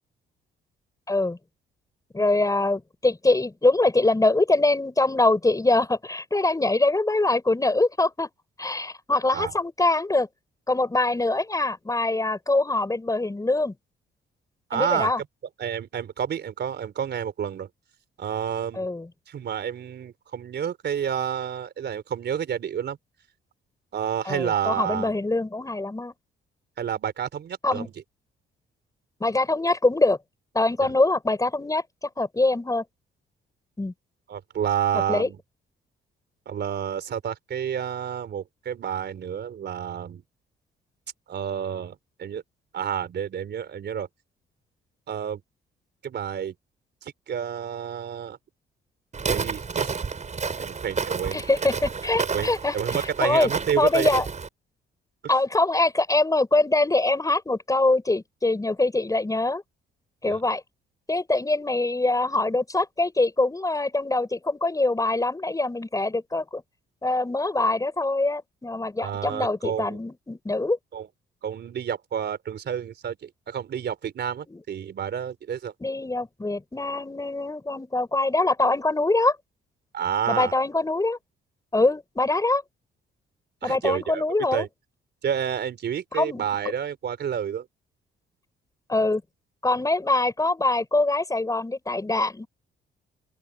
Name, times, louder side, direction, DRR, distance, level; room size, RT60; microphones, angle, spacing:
voice 1, 1.1-1.4 2.1-8.3 8.6-10.3 10.7-13.7 14.7-15.2 18.8-19.1 24.3-26.1 27.6-27.9 29.2-30.2 30.5-32.8 33.8-33.9 35.1-35.3 51.3-52.8 53.2-53.5 53.8-54.3 55.3-59.6 60.2-60.6 61.1-66.6 67.0-70.8 74.5-74.6 75.8-79.4 80.3-81.2 81.7-82.6 83.6-84.6 86.1-86.4 88.9-89.2 89.6-92.5, left 2 dB, 15° left, 8.0 m, -23 dB
voice 2, 14.7-15.3 15.6-17.7 18.2-18.9 19.3-23.0 23.9-25.2 26.8-27.9 30.8-30.9 34.3-35.4 36.5-40.2 41.3-42.4 42.7-44.1 45.1-45.4 46.0-46.5 47.0-48.4 49.3-50.0 50.6-51.8 52.2-54.2 60.3-60.4 69.0-70.0 70.9-71.1 71.4-75.7 79.9-80.5 83.6-84.2 84.5-84.7 85.2-87.7, right 8 dB, 60° right, 4.0 m, -29 dB
Walk footsteps, 49.1-54.5, right 5 dB, 35° right, 5.8 m, -30 dB
open air
cardioid pair, 90°, 20 cm